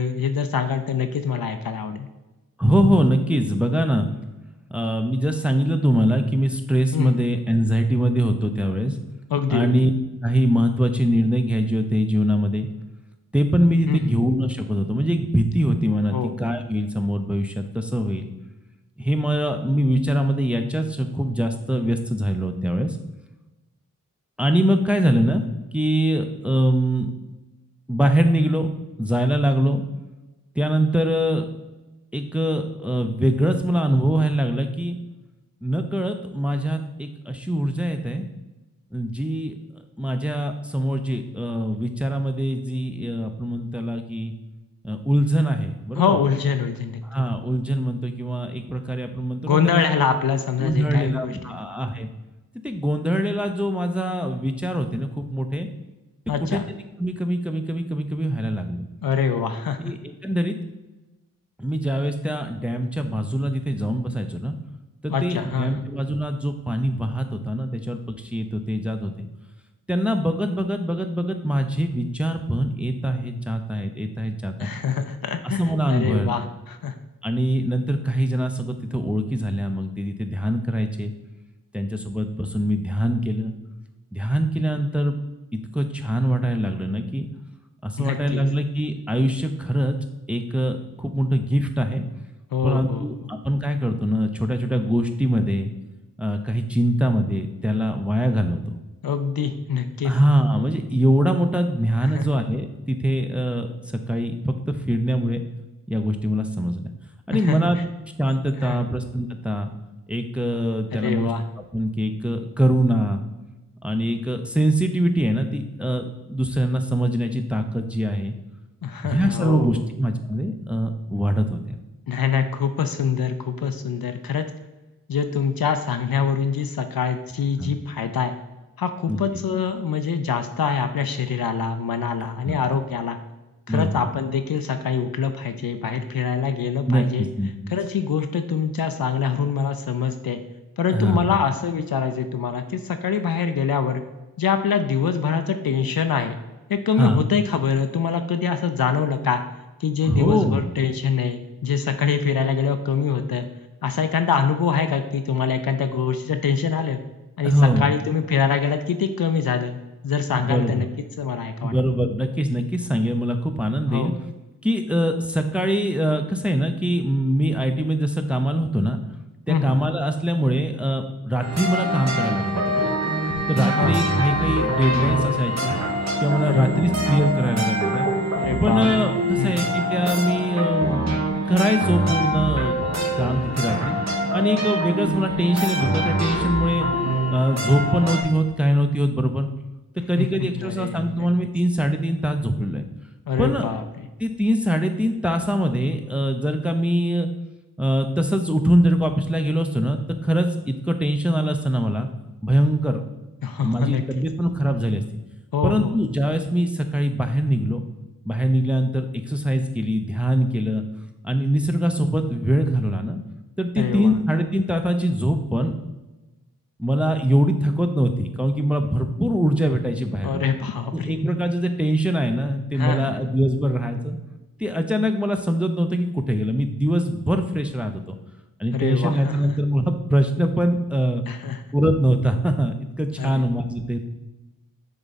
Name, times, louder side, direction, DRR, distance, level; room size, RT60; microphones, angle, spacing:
voice 1, 0.0-2.1 6.9-7.2 9.3-9.7 13.9-14.1 16.1-16.3 45.9-47.0 49.4-51.6 56.3-56.6 59.0-59.9 65.1-65.8 74.6-75.6 75.9-76.9 88.0-88.4 92.5-93.1 99.0-100.1 102.0-102.2 107.3-107.6 108.6-108.8 110.9-111.4 118.8-119.7 122.1-124.4 125.1-128.3 128.8-133.2 133.7-137.3 137.7-140.4 140.8-144.0 144.4-146.4 146.7-149.4 149.8-153.5 153.8-157.0 157.4-159.8 160.0-160.9 161.2-161.7 163.9-164.1 169.5-169.8 173.8-174.0 176.4-176.9 178.4-178.9 179.4-179.7 190.2-191.3 193.3-193.8 203.4-204.0 205.5-205.9 213.8-214.1 220.2-221.1 222.7-223.2 228.7-229.5 231.3-231.6 233.2-233.5, left 7 dB, 75° left, 8 dB, 0.5 m, -24 dB
voice 2, 2.6-4.1 4.7-9.0 9.5-9.9 10.2-12.7 13.3-18.3 19.0-23.0 24.4-25.4 25.7-27.1 27.9-28.7 29.0-29.8 30.6-31.4 32.1-35.0 35.6-38.2 38.9-39.5 40.0-44.3 44.8-46.2 47.0-49.8 50.6-52.1 52.6-55.7 56.4-56.6 57.0-58.9 59.8-60.6 61.6-64.5 65.0-69.3 69.9-74.8 75.4-76.3 77.2-81.1 81.7-83.5 84.1-85.2 85.5-87.3 87.8-90.0 90.3-92.0 92.6-95.7 96.2-98.6 100.0-103.7 104.1-105.4 105.9-106.9 107.3-107.8 108.2-109.7 110.1-111.3 111.7-113.2 113.8-118.4 119.0-121.6 127.6-127.7 129.1-129.2 132.4-132.6 133.7-134.0 136.9-137.7 140.9-141.4 147.0-147.2 150.1-150.7 157.4-157.9 160.4-160.9 161.6-164.1 164.6-169.0 169.5-173.0 173.5-175.7 176.2-178.1 178.6-181.2 181.5-182.8 183.2-184.0 184.3-186.9 187.3-189.5 190.1-192.8 193.4-193.7 194.2-197.3 197.8-202.1 202.4-203.0 203.6-205.0 205.6-207.8 208.3-210.8 211.2-213.2 213.6-215.8 216.8-220.4 220.9-224.2 224.6-228.2 228.6-231.2 231.7-234.0, equal, 5° right, 5 dB, 0.6 m, -23 dB
sound 1, 171.4-188.2, right 1 dB, 50° right, 1.3 m, -24 dB
6.6 x 3.6 x 4.1 m, 1.1 s
wide cardioid pair, 65°, 36 cm